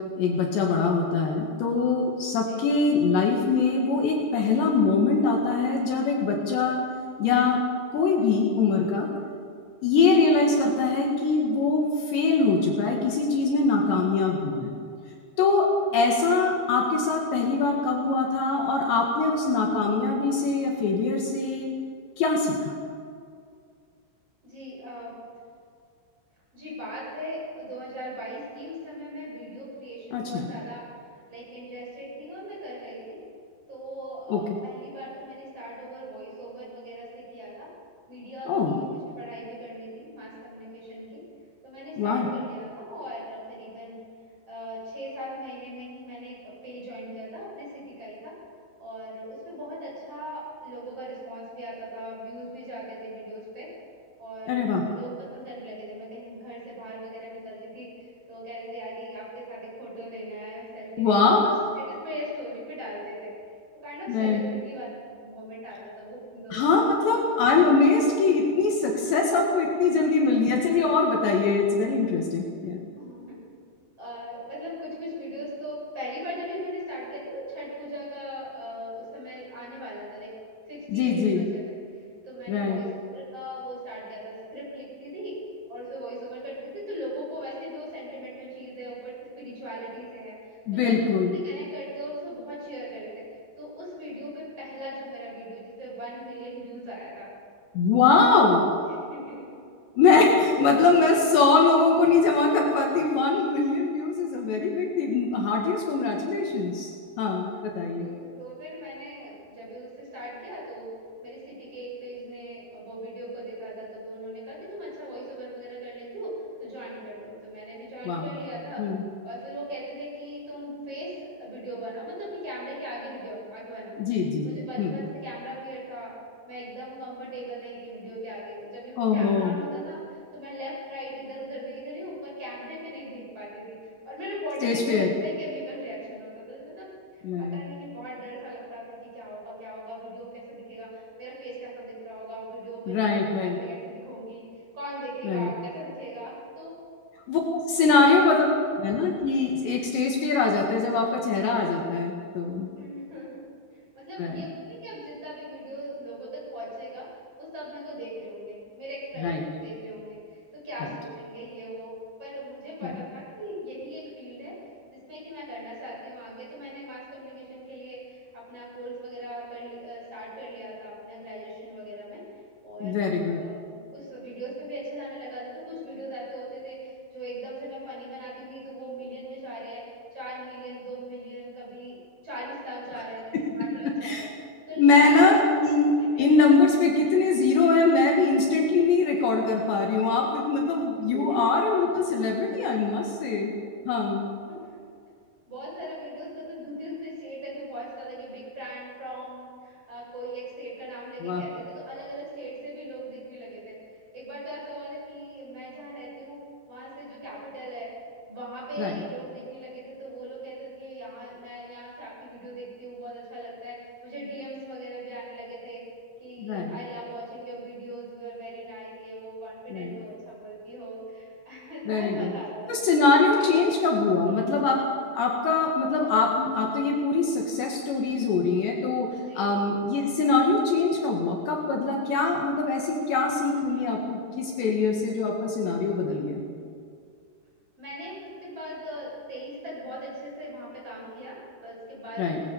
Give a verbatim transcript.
एक बच्चा बड़ा होता है तो सबके लाइफ में वो एक पहला मोमेंट आता है जब एक बच्चा या कोई भी उम्र का ये रियलाइज करता है कि वो फेल हो चुका है, किसी चीज़ में नाकामयाब हुआ है। तो ऐसा आपके साथ पहली बार कब हुआ था और आपने उस नाकामयाबी से या फेलियर से क्या सीखा? जी अ, जी बात है दो हज़ार बाईस की। उस समय मैं वीडियो क्रिएशन में अच्छा। बहुत ज़्यादा लाइक इंटरेस्टेड थी और मैं कर रही थी। तो अ, ओके। पहली बार तो मैंने स्टार्ट ओवर वॉइस ओवर वगैरह से किया था। मीडिया ओह! की मुझे पढ़ाई भी करनी थी, मास कम्युनिकेशन की। तो मैंने स्टार्ट वाह! कर दिया था और करीबन अ, छह सात महीने में ही मैंने एक पेज जॉइन किया था, अपने सिटी का ही था। और उसमें बहुत अच्छा लोगों का रिस्पॉन्स भी आता था, व्यूज़ भी जाते थे वीडियोज़ पे। और अरे वाह! लोग पसंद करने लगे थे। मैं कहीं घर से बाहर वगैरह निकलती थी, तो कह रहे थे, "यारी आपके साथ एक फ़ोटो लेना है, सेल्फी लेना है।" वाह! मतलब स्टेटस पे या स्टोरी पे डालते थे। तो काइंड ऑफ राइट। सेलिब्रिटी वाला मोमेंट आता था वो वीडियोज़ हाँ, में। मतलब आई एम अमेज़्ड कि इतनी सक्सेस आपको इतनी जल्दी मिल गई। चलिए और बताइए, इट्स वेरी इंटरेस्टिंग। या अ, मतलब कुछ-कुछ वीडियोज़ तो पहली बार जब ये मैंने स्टार्ट किया था ना, छठ पूजा का अ, उस समय आने वाला था, लाइक जी, अड़सठ जी। डेज़ बचे थे। तो मैंने वॉइस राइट। ओवर का वो स्टार्ट किया था, स्क्रिप्ट लिखती थी और उसमें वॉइस ओवर करती थी। तो लोगों को वैसे भी वो सेंटिमेंटल चीज़ है, ऊपर से स्पिरिचुअलिटी से है, तो लोग ऊपर ऊपर बिल्कुल। से कनेक्ट करते हैं और उसको बहुत शेयर कर रहे थे। तो उस वीडियो पे पहला जो मेरा वीडियो जिस पे एक मिलियन व्यूज़ आया था। वॉव! मैं मतलब मैं सौ लोगों को नहीं जमा कर पाती। One million views is a very big thing. Heartiest congratulations. हाँ, बताइए। तो तो फिर मैंने जब भी उससे स्टार्ट किया तो मेरे सिटी के एक पेज ने वो वीडियो को देखा था। तो तो उन्होंने कहा कि तुम अच्छा वॉइस ओवर वगैरह कर लेती हो तो ज्वाइन कर लो। तो मैंने भी ज्वाइन वाह! कर लिया था। हुँ, और फिर वो कहते थे कि तुम फेस वीडियो बनाओ, मतलब कि कैमरे के आगे वीडियो आगे बनाओ। जी, जी। मुझे हुँ। बचपन से कैमरा फ़ियर था, मैं एकदम कंफर्टेबल नहीं थी वीडियो के आगे। तो जब भी ओहो! कैमरा ऑन होता था तो मैं लेफ्ट राइट इधर-उधर देख रही हूँ, पर कैमरे में नहीं देख पाती थी। और मेरे बॉडी स्टेज लैंग्वेज से फियर। केमिकल रिएक्शन होता था। मतलब पता राइट। नहीं, बहुत डर सा लगता था कि क्या होगा, क्या होगा, वीडियो कैसे दिखेगा, मेरा फेस कैसा दिख रहा होगा, वीडियो में मैं राइट, राइट, कैसे-कैसे दिखूँगी, कौन देखेगा, राइट। कैसा दिखेगा। तो वो सिनेरियो बदल जाता है ना कि एक स्टेज फियर आ जाता है जब आपका चेहरा आ जाता है, तो मतलब ये राइट, होता है ना कि अब जितना भी वीडियो लोगों तक पहुँचेगा, वो सब मेरे को देख रहे होंगे, मेरे एक्सप्रेशंस राइट, देख रहे होंगे, तो क्या राइट, सोचेंगे ये वो। पर मुझे पता था राइट। कि यही एक फ़ील्ड है जिसमें कि मैं करना चाहती हूँ आगे। तो मैंने मास कम्युनिकेशन के लिए अपना कोर्स वगैरह कर लि अ, स्टार्ट कर लिया था अपना ग्रेजुएशन वगैरह में। और वेरी गुड। अ, उस वीडियोज़ पे भी अच्छे जाने लगा था। तो कुछ वीडियोज़ ऐसे होते थे जो एकदम से मैं फ़नी बनाती थी तो वो मिलियन में जा रहे हैं, चार मिलियन, दो मिलियन, कभी चालीस लाख जा रहा है, कभी साठ लाख जा रहा है। तो मैं ना इन इन नंबर्स पे कितने ज़ीरो हैं, मैं भी इंस्टेंटली नहीं रिकॉर्ड कर पा रही हूँ। आप मतलब you are a local celebrity I must say. हाँ, बहुत सारे वीडियोज़ मतलब दूसरे-दूसरे स्टेट तक भी पहुँचता था कि बिग फैन फ्रॉम अ, कोई एक स्टेट का नाम लेके वाह! कहते थे, तो अलग-अलग स्टेट से भी लोग देखने लगे थे। एक बार तो ऐसा हुआ था कि मैं जहाँ रहती हूँ, वहाँ से जो कैपिटल है, वहाँ पे ही राइट, लोग देखने लगे थे। तो वो लोग कहते थे कि यहाँ मैं यहाँ से आपकी वीडियो देखती हूँ, बहुत अच्छा लगता है। मुझे डीएम्स वगैरह भी आने लगे थे कि आई right, love watching your videos, you are very nice, ये वो, कॉन्फिडेंट हो, राइट। अच्छा बोलती हो। तो वेरी गुड। मज़ा आता तो था। सिनेरियो चेंज कब हुआ? मतलब आप आपका मतलब आप आप तो ये पूरी सक्सेस स्टोरीज़ हो रही हैं, तो जी। अम, ये सिनेरियो चेंज कब हुआ? कब बदला? क्या मतलब ऐसी क्या सीख मिली आपको किस फेलियर से जो आपका सिनेरियो बदल गया? मैंने उसके बाद तेईस तक बहुत अच्छे से वहाँ पे काम किया। और उसके बाद राइट,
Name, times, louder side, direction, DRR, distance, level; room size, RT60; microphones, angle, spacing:
voice 1, 0.2-6.8 7.2-7.6 7.9-9.1 9.8-14.7 15.4-15.7 15.9-21.7 22.2-22.7 30.1-30.5 34.3-34.6 38.5-38.8 42.0-42.3 54.5-54.8 61.0-61.4 64.1-64.4 66.5-72.8 80.9-81.4 82.5-82.8 90.7-91.3 97.8-98.6 100.0-106.9 107.2-108.1 118.1-118.3 118.8-119.0 124.0-124.5 124.8-124.9 129.0-129.6 134.6-135.1 137.2-137.6 142.9-143.6 145.2-145.5 147.3-148.5 148.8-152.7 154.2-154.4 159.2-159.4 162.8-162.9 172.8-173.4 184.0-184.3 184.8-185.9 186.2-193.5 193.9-194.3 201.2-201.4 208.8-209.0 216.4-216.7 219.7-220.0 221.9-222.3 222.7-224.8 225.1-229.1 229.4-236.4 242.2-242.4, left 4 dB, 65° left, 0 dB, 3.8 m, -23 dB
voice 2, 15.9-16.2 24.4-25.1 26.5-33.2 33.7-37.7 38.1-41.2 41.6-44.0 44.5-48.3 48.8-53.7 54.2-61.5 61.8-63.3 63.8-64.9 65.2-66.9 67.6-67.8 69.8-70.2 73.0-73.4 74.0-80.3 80.7-81.8 82.2-85.3 85.7-90.9 91.2-97.3 98.9-99.5 100.6-101.4 104.3-104.5 107.5-107.6 108.0-110.9 111.2-116.3 116.6-118.8 119.2-124.0 124.4-126.1 126.5-136.9 137.1-146.7 147.8-148.3 152.8-153.4 153.7-157.1 157.4-161.9 162.2-172.2 172.6-173.0 173.3-182.0 182.2-184.3 184.7-185.1 185.5-186.3 191.1-191.4 194.2-194.8 195.5-206.4 206.7-207.9 208.3-215.8 216.2-222.7 223.3-223.6 224.2-224.6 229.2-229.8 233.6-234.0 237.8-242.3, equal, 30° right, -6 dB, 8.6 m, -39 dB
19.5 x 19.5 x 7.1 m, 2.3 s
omnidirectional pair, 5.7 m